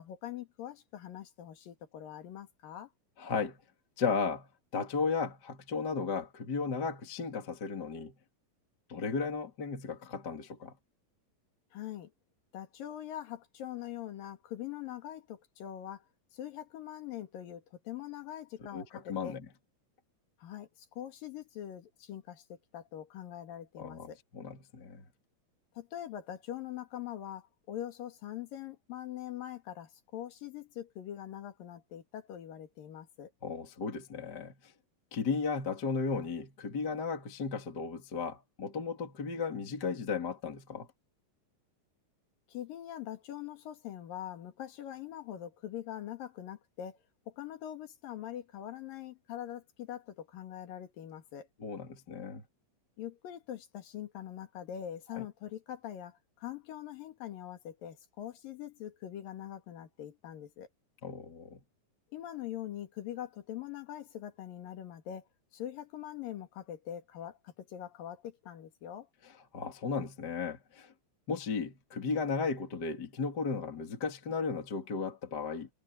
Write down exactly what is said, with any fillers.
他に詳しく話してほしいところはありますか？はい。じゃあ、ダチョウや白鳥などが首を長く進化させるのに、どれぐらいの年月がかかったんでしょうか？はい。ダチョウや白鳥のような首の長い特徴は、数百万年というとても長い時間をか数百けて、万年。はい、少しずつ進化してきたと考えられていまああ、す。そうなんですね。例えばダチョウの仲間は、およそさんぜんまん年前から少しずつ首が長くなっていったと言われています。おーすごいですね。キリンやダチョウのように首が長く進化した動物は、もともと首が短い時代もあったんですか？キリンやダチョウの祖先は昔は今ほど首が長くなくて、他の動物とあまり変わらない体つきだったと考えられています。そうなんですね。ゆっくりとした進化の中で餌はい。の取り方や環境の変化に合わせて少しずつ首が長くなっていったんです。おー今のように首がとても長い姿になるまで数百万年もかけてかわ形が変わってきたんですよ。ああ、そうなんですね。もし首が長いことで生き残るのが難しくなるような状況があった場合、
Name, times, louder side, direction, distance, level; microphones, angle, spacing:
voice 1, 0.0-2.9 11.7-12.1 12.5-16.1 16.3-19.4 20.4-24.2 25.8-33.3 42.5-47.0 47.3-51.5 53.0-60.7 62.1-65.3 65.5-69.1, left 11 dB, 80° left, 3.8 m, -43 dB
voice 2, 3.2-3.6 4.0-8.1 8.9-10.8 18.7-19.4 23.8-25.0 33.4-34.7 35.1-40.9 51.6-52.4 55.1-55.2 61.0-61.6 69.5-70.9 71.3-75.7, left 5 dB, 30° left, 2.7 m, -35 dB
omnidirectional pair, 3.9 m